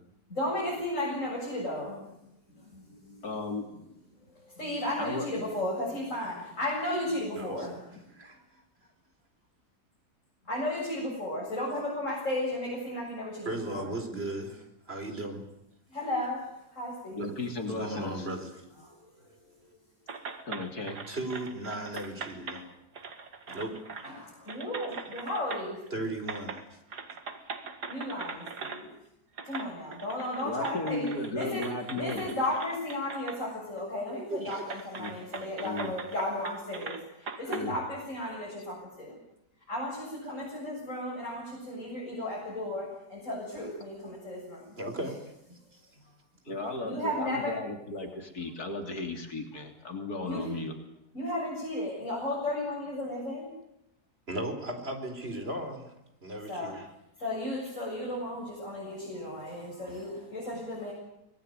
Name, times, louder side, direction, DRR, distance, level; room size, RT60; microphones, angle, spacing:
voice 1, 0.3-2.1 2.6-3.3 4.3-7.8 10.5-13.9 15.9-16.5 16.7-17.3 23.5-23.6 24.0-26.1 27.9-28.8 29.4-31.1 31.3-31.6 32.0-37.0 37.4-39.1 39.7-44.8 46.8-47.5 48.0-48.2 50.2-50.5 51.1-53.5 56.5-56.7 57.2-60.9, left 1 dB, 50° left, -4 dB, 8.5 m, -34 dB
voice 2, 3.2-3.6 5.0-5.3 17.2-18.3 20.5-21.0 30.4-32.2 35.0-35.1 35.6-35.9 37.4-37.8 46.5-50.7, left 2 dB, 70° left, 4 dB, 3.7 m, -35 dB
voice 3, 7.4-7.8 8.1-8.4 13.4-15.4 17.7-18.7 21.1-22.7 23.5-23.8 25.9-26.8 34.3-34.8 44.8-45.2 45.7-45.8 54.3-55.9 56.2-56.9, right 1 dB, 40° right, 6 dB, 4.5 m, -36 dB
sound 1, 20.1-22.6 22.9-24.2 24.5-25.9 26.2-26.6 26.9-28.8 29.4-33.4 33.8-33.9 34.5-37.7, right 5 dB, 85° right, 2.6 m, -41 dB
25.5 x 20.0 x 9.5 m, 0.84 s
omnidirectional pair, 1.7 m